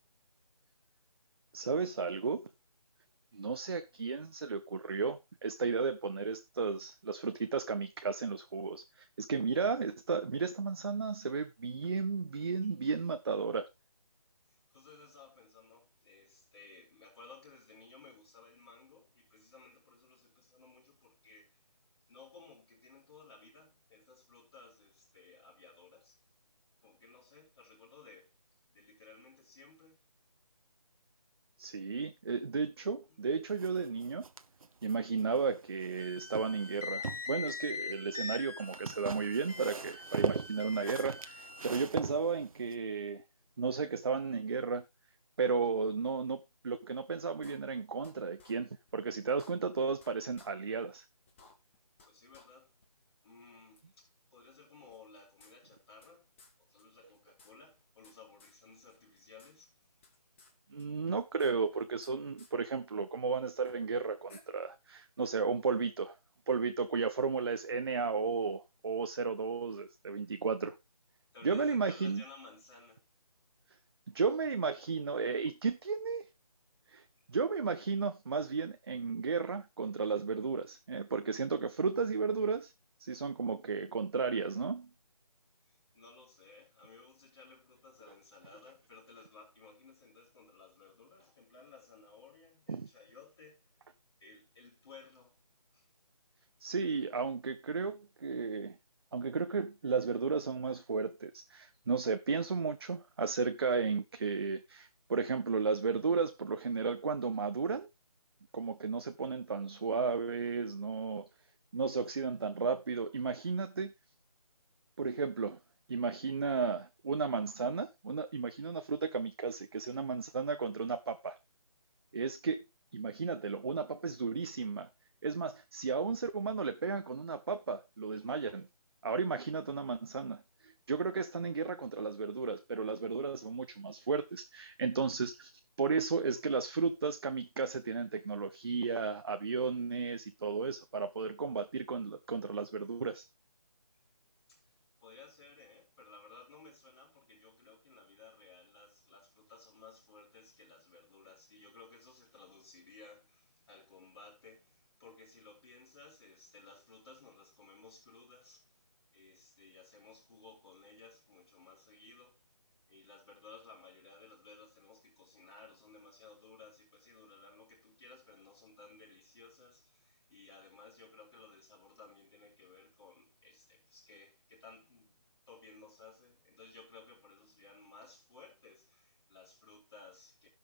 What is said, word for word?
¿Sabes algo? No sé a quién se le ocurrió esta idea de poner estas, las frutitas kamikaze en los jugos. Es que mira esta, mira esta manzana, se ve bien, bien, bien matadora. Justo eso estaba pensando. Este, me acuerdo que desde niño me gustaba el mango y precisamente por eso lo estoy pensando mucho porque no como que tienen toda la vida estas frutas, este, aviadoras. Como que no sé, las recuerdo de, de literalmente siempre. Sí, eh, de hecho, de hecho yo de niño imaginaba que estaban en guerra. Bueno, es que el escenario como que se da muy bien para que para imaginar una guerra, pero yo pensaba en que no sé, que estaban en guerra, pero no no lo que no pensaba muy bien era en contra de quién, porque si te das cuenta todas parecen aliadas. Pues sí, ¿verdad? Mm, podría ser como la comida chatarra, o tal vez la Coca-Cola, o los saborizantes artificiales. No creo, porque son, por ejemplo, ¿cómo van a estar en guerra contra, no sé, un polvito? Un polvito cuya fórmula es N A O o cero dos este, veinticuatro. Tal Yo vez me lo aceptarlas imagino, de una manzana. yo me imagino, eh, ¿y qué tiene? Yo me imagino más bien en guerra contra las verduras, ¿eh? Porque siento que frutas y verduras sí son como que contrarias, ¿no? No lo sé, a mí me gusta echarle frutas a la ensalada, pero te las ma- imaginas entonces contra las verduras, en plan la zanahoria, el chayote, el, el puerro. Sí, aunque creo que, aunque creo que las verduras son más fuertes. No sé, pienso mucho acerca en que, por ejemplo, las verduras por lo general cuando maduran, como que no se ponen tan suaves, no, no se oxidan tan rápido. Imagínate, por ejemplo, imagina una manzana, una, imagina una fruta kamikaze, que sea una manzana contra una papa. Es que, imagínatelo, una papa es durísima. Es más, si a un ser humano le pegan con una papa, lo desmayan. Ahora imagínate una manzana. Yo creo que están en guerra contra las verduras, pero las verduras son mucho más fuertes. Entonces, por eso es que las frutas kamikaze tienen tecnología, aviones y todo eso, para poder combatir con la- contra las verduras. Podría ser, ¿eh? Pero la verdad no me suena porque yo creo que en la vida real las, las frutas son más fuertes que las verduras y yo creo que eso se traduciría al combate, porque si lo piensas, este, las frutas nos las comemos crudas, este, y hacemos jugo con ellas mucho más seguido. Y las verduras, la mayoría de las veces las tenemos que cocinar o son demasiado duras y pues sí, durarán lo que tú quieras, pero no son tan deliciosas. Y además yo creo que lo del sabor también tiene que ver con este, pues qué, qué tanto bien nos hace. Entonces yo creo que por eso serían más fuertes las frutas que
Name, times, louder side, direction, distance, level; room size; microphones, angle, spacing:
voice 1, 1.5-2.5 3.3-13.7 31.6-34.3 34.8-43.2 43.6-44.8 45.4-51.0 60.7-66.1 66.5-70.7 71.4-72.2 74.1-76.3 76.9-82.7 83.0-84.9 92.7-92.9 96.6-98.8 99.1-107.9 108.5-111.3 111.7-113.9 115.0-115.6 115.9-121.4 122.1-122.6 122.9-124.9 125.2-128.7 129.0-135.5 135.8-143.2, right 5 dB, 40° right, 0.6 m, -34 dB
voice 2, 12.4-12.7 14.5-21.6 22.1-26.2 26.8-28.4 28.7-30.0 33.1-33.2 33.8-33.9 36.0-36.1 38.0-38.1 52.1-52.7 53.2-60.1 71.3-73.1 74.2-74.4 85.6-93.7 94.2-95.4 95.7-95.9 101.7-101.8 128.2-128.6 142.8-143.1 144.5-144.7 145.0-158.8 159.1-162.5 162.9-180.5, left 4 dB, 40° left, 4.8 m, -57 dB
sound 1, 33.6-36.0 36.3-37.3 38.7-42.7, right 4 dB, 60° right, 0.9 m, -39 dB
sound 2, 36.0-41.8, left 4 dB, 75° left, 3.3 m, -43 dB
sound 3, 47.4-48.1 48.4-48.5 48.9-49.0 49.3-50.1 50.4-50.5 50.9-51.0 51.3-52.1 52.3-52.5 52.8-52.9 53.8-53.9 54.9-56.1 56.4-56.5 56.8-56.9 57.1-58.1 58.4-58.6 58.9-59.5 59.8-60.5 60.8-62.1 62.4-62.5 63.7-63.8 64.3-64.4, left 4 dB, 20° left, 1.4 m, -60 dB
16.5 x 5.7 x 3.6 m
figure-of-eight pair, 160°, 20 cm